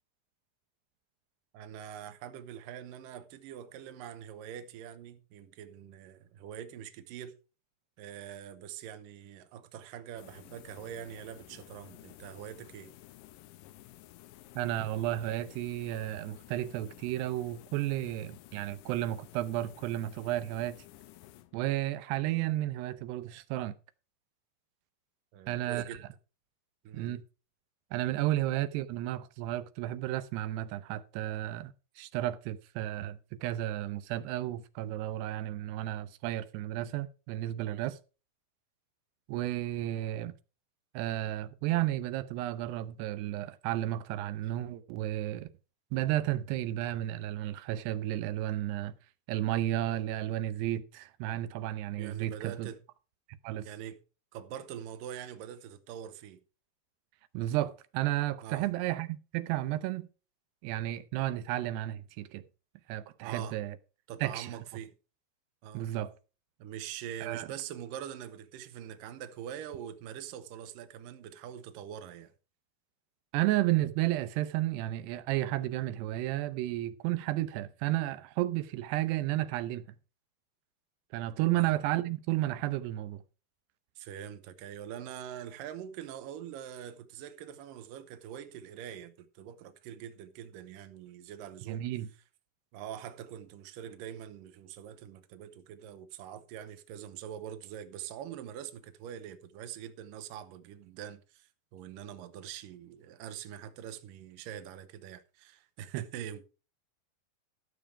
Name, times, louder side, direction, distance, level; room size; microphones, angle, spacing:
voice 1, 1.5-7.3 8.0-12.9 25.3-26.1 26.8-27.2 37.6-37.9 52.0-52.8 53.7-54.0 54.3-56.4 58.4-58.7 63.2-63.6 64.1-64.9 65.6-65.9 66.6-72.3 81.5-81.7 84.0-91.9 92.7-106.5, right 9 dB, 70° right, 2.4 m, -44 dB
sound 1, 10.2-21.8, left 15 dB, 85° left, 1.9 m, -54 dB
voice 2, 14.6-20.8 21.5-23.7 25.5-25.9 26.9-27.2 27.9-38.0 39.3-40.3 40.9-45.5 45.9-49.0 49.3-52.7 53.4-53.7 57.3-60.1 60.6-62.4 62.9-63.8 64.2-64.5 65.7-66.1 67.2-67.5 73.3-80.0 81.1-83.2 91.7-92.1 105.9-106.0, right 14 dB, 90° right, 2.9 m, -32 dB
12.5 x 7.0 x 4.8 m
omnidirectional pair, 4.7 m